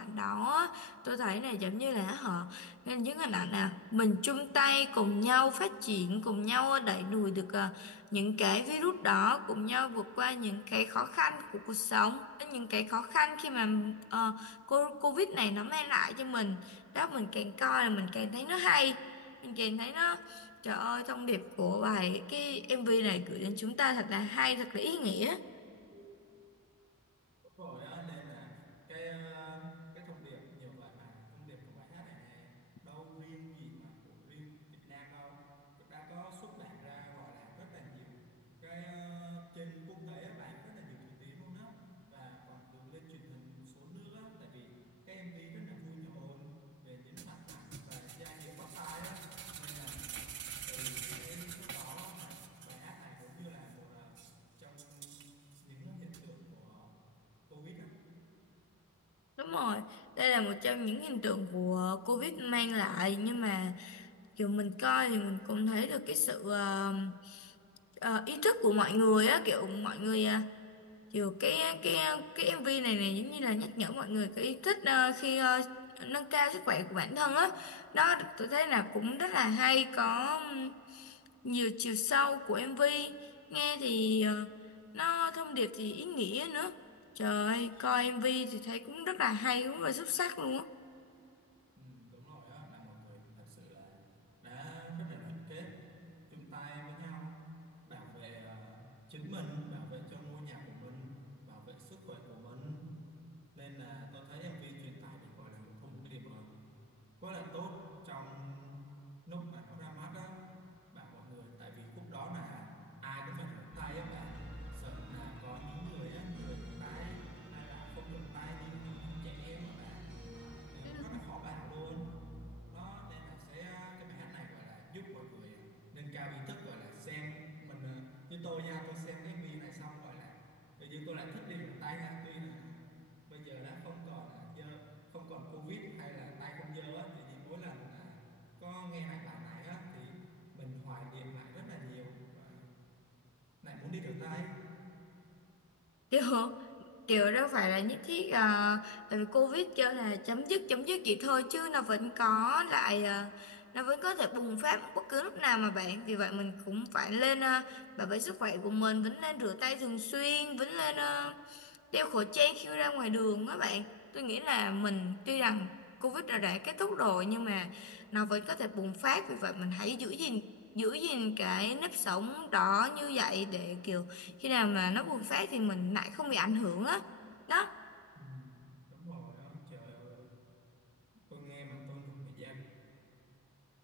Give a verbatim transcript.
đó tôi thấy này giống như là họ nên những hình ảnh nè, mình chung tay cùng nhau phát triển, cùng nhau đẩy lùi được uh, những cái virus đó, cùng nhau vượt qua những cái khó khăn của cuộc sống, những cái khó khăn khi mà uh, Covid này nó mang lại cho mình đó. Mình càng coi là mình càng thấy nó hay, mình càng thấy nó, trời ơi, thông điệp của bài cái em vê này gửi đến chúng ta thật là hay, thật là ý nghĩa. Đúng rồi á, nên là cái ờ, cái thông điệp nhiều bài bài thông điệp của bài hát này này đâu riêng gì mà của riêng Việt Nam đâu, cũng đã có xuất bản ra gọi là rất là nhiều cái ờ, trên quốc tế á, bạn rất là nhiều thứ tiếng luôn đó, và còn được lên truyền hình một số nước á, tại vì cái em vê rất là vui nhộn về tính hoạt cảnh và giai điệu bắt tai á, nên là từ cái lúc đó mà bài hát này cũng như là một ờ, trong những hiện tượng của Covid á. Đúng rồi, đây là một trong những hiện tượng của Covid mang lại, nhưng mà kiểu mình coi thì mình cũng thấy được cái sự ờ, ờ, ý thức của mọi người á, kiểu mọi người ờ, kiểu cái cái cái em vê này này giống như là nhắc nhở mọi người cái ý thức ờ, khi ờ, nâng cao sức khỏe của bản thân á. Đó, tôi thấy là cũng rất là hay, có ừm, nhiều chiều sâu của em vê, nghe thì ờ, nó thông điệp thì ý nghĩa nữa. Trời ơi, coi em vê thì thấy cũng rất là hay, cũng rất là xuất sắc luôn á. Ừ, đúng rồi á, là mọi người thật sự là đã rất là đoàn kết chung tay với nhau bảo vệ ờ, chính mình, bảo vệ cho ngôi nhà của mình, bảo vệ sức khỏe của mình, nên là tôi thấy em vê truyền tải được gọi là một thông điệp ờ, quá là tốt trong lúc mà nó ra mắt á, bảo mọi người, tại vì khúc đó là ai cũng phải rửa tay á bạn, sợ là có những người á người rửa tay hay là không rửa tay như những trẻ em á bạn, thì nó rất là khó bảo luôn. Nó nên là sẽ cái bài hát này gọi là giúp mọi người nâng cao ý thức, gọi là xem mình ờ, như tôi nha, tôi xem cái em vê này xong gọi là tự nhiên tôi lại thích đi rửa tay nha, tuy là bây giờ đã không còn là dơ, không còn Covid hay là tay không dơ á, thì mỗi lần là có nghe lại bài này á thì mình hoài niệm lại rất là nhiều và lại muốn đi rửa tay. kiểu kiểu đâu phải là nhất thiết ờ, tại vì Covid kêu là chấm dứt chấm dứt vậy thôi, chứ nó vẫn có lại ờ, nó vẫn có thể bùng phát bất cứ lúc nào mà bạn. Vì vậy mình cũng phải lên ờ, bảo vệ sức khỏe của mình, vẫn nên rửa tay thường xuyên, vẫn lên ờ, đeo khẩu trang khi ra ngoài đường các bạn. Tôi nghĩ là mình tuy rằng Covid đã đã kết thúc rồi, nhưng mà nó vẫn có thể bùng phát, vì vậy mình hãy giữ gìn giữ gìn cái nếp sống đó như vậy, để kiểu khi nào mà nó bùng phát thì mình lại không bị ảnh hưởng á. Đó. Ừ, đúng rồi đó, trời ơi, tôi nghe mà tôi ngược thời gian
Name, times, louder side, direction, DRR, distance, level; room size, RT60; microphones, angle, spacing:
voice 1, 0.0-19.0 19.4-25.4 59.4-64.1 64.4-67.5 68.0-70.6 71.1-75.7 76.0-81.2 81.4-83.2 83.5-84.6 84.9-86.7 87.2-90.7 120.8-121.2 146.1-146.5 147.1-170.5 170.7-177.0 177.5-177.7, left 6 dB, 70° left, 13 dB, 0.6 m, -32 dB
voice 2, 27.6-32.5 32.8-35.4 35.8-38.2 38.6-41.8 42.1-44.8 45.1-46.6 46.8-49.3 49.6-50.2 50.7-54.2 54.6-55.2 55.6-56.9 57.5-58.0 91.8-94.0 94.4-95.8 96.3-97.4 97.9-101.1 101.5-102.9 103.6-106.5 107.2-108.9 109.3-110.4 110.9-112.7 113.0-114.4 114.7-117.3 117.5-120.1 120.7-122.1 122.7-125.7 125.9-130.4 130.8-133.0 133.3-138.2 138.6-140.2 140.5-142.8 143.6-144.6 178.1-180.4 181.3-182.5, right 2 dB, 30° right, -3 dB, 3.6 m, -49 dB
sound 1, 47.2-52.9 53.2-53.3 53.7-53.8 54.2-54.3 54.8-55.6 56.1-56.2, right 8 dB, 50° right, 1.6 m, -46 dB
sound 2, 113.7-123.5, equal, 5° right, 5.5 m, -49 dB
21.5 x 17.5 x 9.3 m, 2.8 s
head